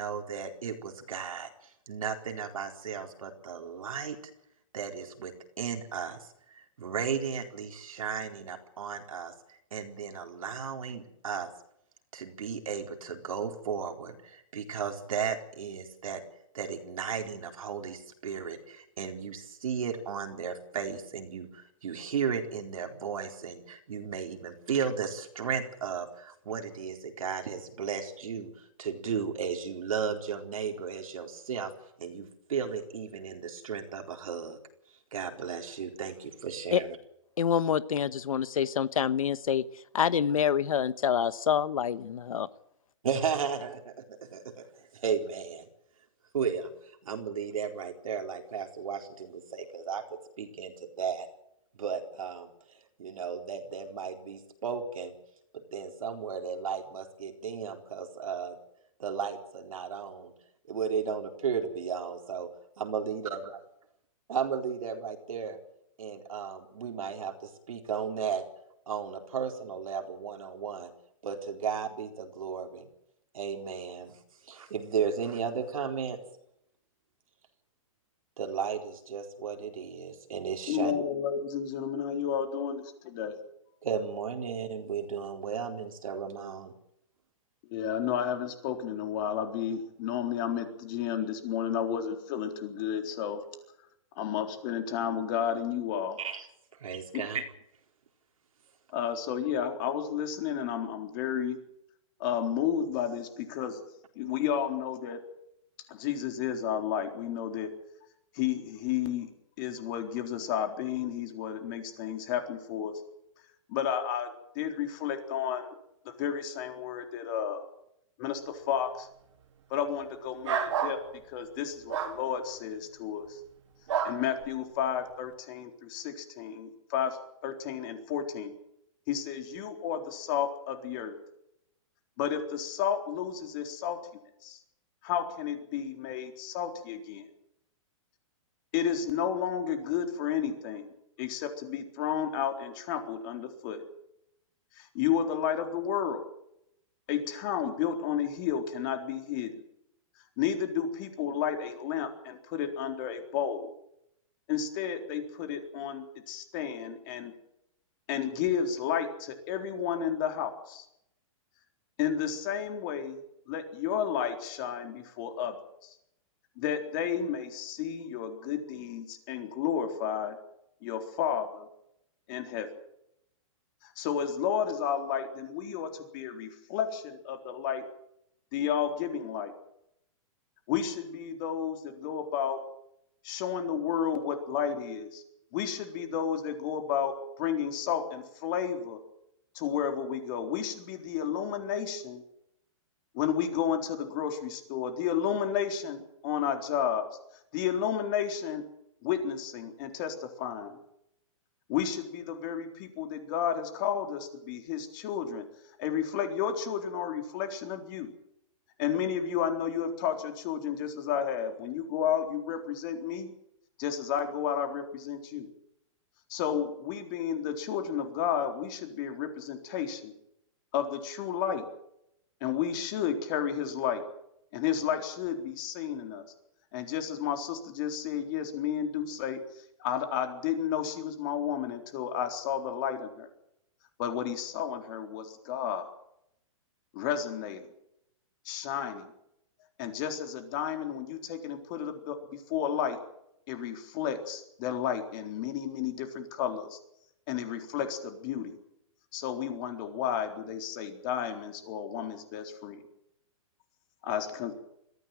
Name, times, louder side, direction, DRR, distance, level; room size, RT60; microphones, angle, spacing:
voice 1, 0.0-4.2 4.7-11.5 12.1-16.2 16.5-31.7 32.0-34.6 35.1-37.0 43.0-45.7 46.3-51.3 51.7-55.1 55.5-58.6 59.0-60.3 60.7-62.5 62.8-63.6 64.3-65.6 66.0-68.4 68.9-70.9 71.2-72.9 73.3-74.2 74.4-76.2 78.4-80.9 83.8-86.7 96.2-96.5 96.8-97.4, right 6 dB, 85° right, 4 dB, 4.2 m, -35 dB
voice 2, 37.4-39.6 39.9-42.5, left 8 dB, 85° left, 16 dB, 1.2 m, -27 dB
voice 3, 80.7-83.4 87.7-93.4 94.2-96.2 98.9-101.6 102.2-103.9 104.2-105.2 105.9-107.7 108.3-109.3 109.6-113.0 113.7-115.7 116.1-117.7 118.2-119.1 119.7-121.0 121.3-123.4 124.0-128.5 129.1-131.1 132.2-134.6 135.0-137.3 138.7-140.9 141.2-143.8 144.8-146.2 147.1-149.6 150.4-153.7 154.5-157.3 158.1-160.9 162.0-163.2 163.5-165.6 165.8-166.0 166.6-170.4 170.8-171.7 172.3-172.7 173.8-177.8 178.5-179.5 180.7-182.6 183.2-185.2 185.5-189.0 189.5-192.2 193.1-197.1 197.5-198.6 199.0-200.8 201.7-205.4 205.8-208.1 208.8-213.3 213.8-215.5 216.3-220.1 220.7-221.6 222.4-224.0 224.5-226.2 226.7-233.3 234.0-235.9 236.9-237.6 238.5-239.1 239.8-243.0 243.5-246.8 247.3-248.6 249.1-252.8 254.0-254.5, left 8 dB, 35° left, 5 dB, 3.9 m, -32 dB
sound 1, 120.4-121.0 121.9-122.2 123.9-124.2, right 8 dB, 60° right, 3.8 m, -29 dB
21.5 x 15.0 x 9.2 m, 0.78 s
hypercardioid pair, 155°, 17 cm